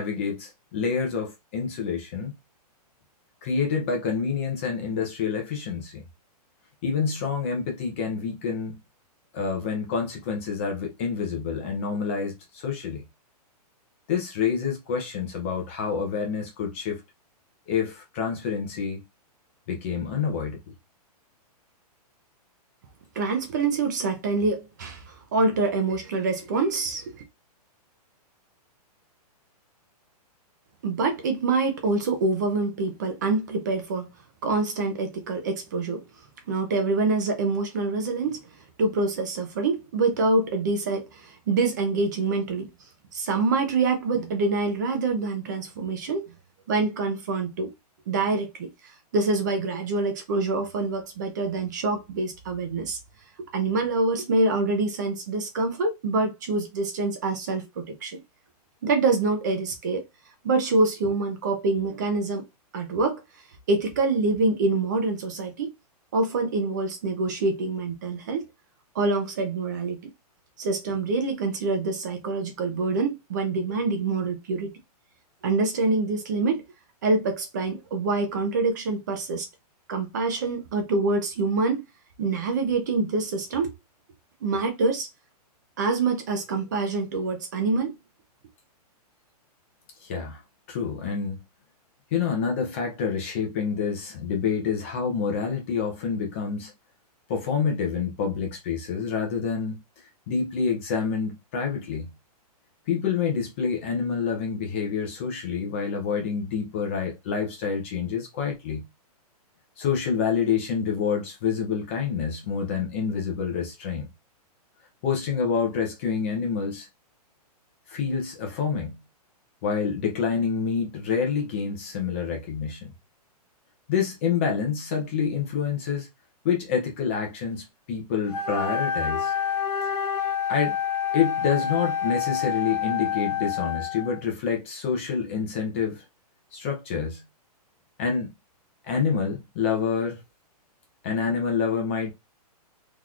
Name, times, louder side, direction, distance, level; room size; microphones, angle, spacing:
voice 1, 0.0-2.3 3.4-6.0 6.8-8.8 9.3-13.0 14.1-17.0 17.7-19.0 19.7-20.6 90.0-90.4 90.7-91.4 92.1-96.7 97.3-99.8 100.3-102.1 102.9-108.8 109.8-114.1 115.0-116.9 117.9-119.0 119.6-122.9 123.9-126.1 126.4-129.3 129.8-129.9 130.5-130.8 131.1-136.0 136.5-137.2 138.0-138.3 138.9-140.2 141.0-142.1, left 6 dB, 20° left, 0.6 m, -27 dB
voice 2, 23.2-25.0 25.3-27.2 30.8-34.1 34.4-36.0 36.5-38.4 38.8-42.7 43.1-46.2 46.7-47.7 48.1-48.7 49.1-53.0 53.5-58.2 58.8-60.0 60.4-62.5 62.7-63.2 63.7-65.7 66.1-68.5 68.9-70.0 70.6-74.7 75.4-76.6 77.0-79.5 79.9-81.8 82.2-83.7 84.4-85.1 85.8-87.9, right 3 dB, 30° right, 0.6 m, -25 dB
Wind instrument woodwind instrument, 128.3-134.2, left 8 dB, 70° left, 1.1 m, -28 dB
3.8 x 3.0 x 2.4 m
hypercardioid pair, 180°, 20 cm